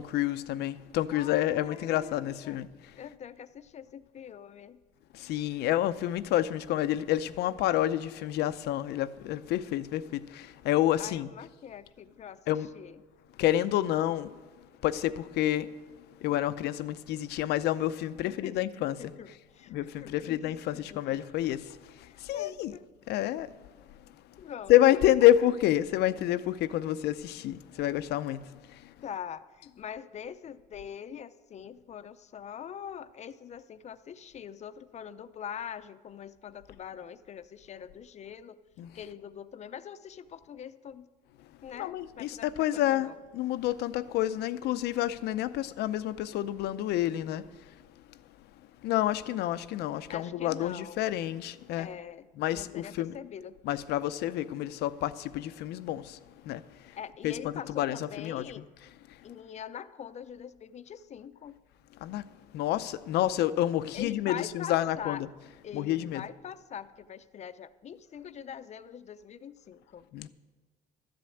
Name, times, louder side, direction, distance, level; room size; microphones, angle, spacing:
voice 1, 0.0-2.9 5.1-11.3 12.5-12.7 13.4-14.3 14.8-15.7 16.2-19.0 19.7-22.7 23.1-23.5 24.7-28.9 38.8-38.9 41.7-47.4 48.8-51.9 52.4-53.2 53.6-56.2 56.4-57.0 57.2-58.5 62.0-62.2 62.5-65.3 65.7-66.2 70.1-70.3, left 13 dB, 80° left, 0.6 m, -28 dB
voice 2, 1.1-2.6 3.0-4.8 11.0-12.4 12.7-13.0 18.2-18.6 19.0-19.7 20.0-20.4 20.7-21.2 22.0-22.8 24.4-25.0 29.0-38.6 38.9-41.1 41.6-43.2 50.1-51.0 51.8-52.3 52.5-53.6 56.9-58.7 59.2-61.6 63.9-65.2 65.6-70.0, left 8 dB, 40° left, 0.6 m, -43 dB
12.5 x 7.7 x 8.5 m
cardioid pair, 110°, 17 cm